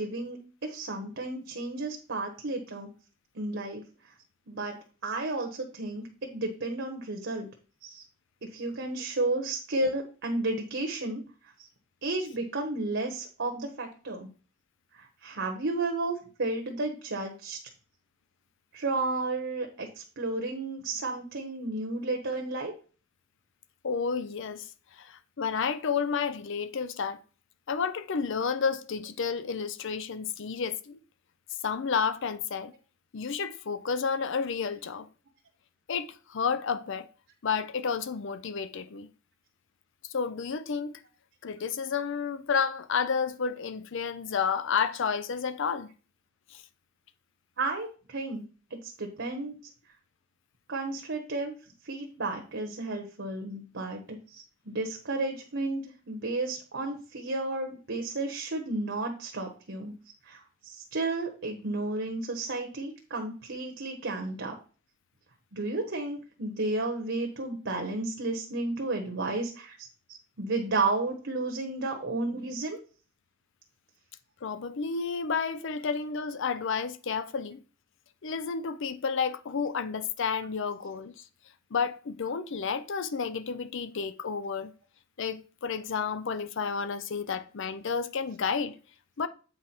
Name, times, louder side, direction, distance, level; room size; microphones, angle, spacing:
voice 1, 0.0-2.9 3.3-4.1 4.5-7.5 7.8-8.0 8.5-11.5 12.0-14.3 14.9-17.6 18.7-22.7 47.6-48.4 48.7-49.5 50.7-51.5 51.8-59.9 60.2-64.5 65.5-69.9 70.4-72.8, right 2 dB, 60° right, 1.2 m, -32 dB
voice 2, 23.8-24.7 24.9-27.2 27.7-31.0 31.6-32.7 33.1-35.1 35.9-37.1 37.4-39.1 40.1-41.0 41.4-45.9 46.5-46.6 74.4-77.6 78.2-81.2 81.7-84.7 85.2-88.8 89.2-89.3, left 6 dB, 65° left, 0.5 m, -31 dB
8.1 x 4.8 x 4.4 m
head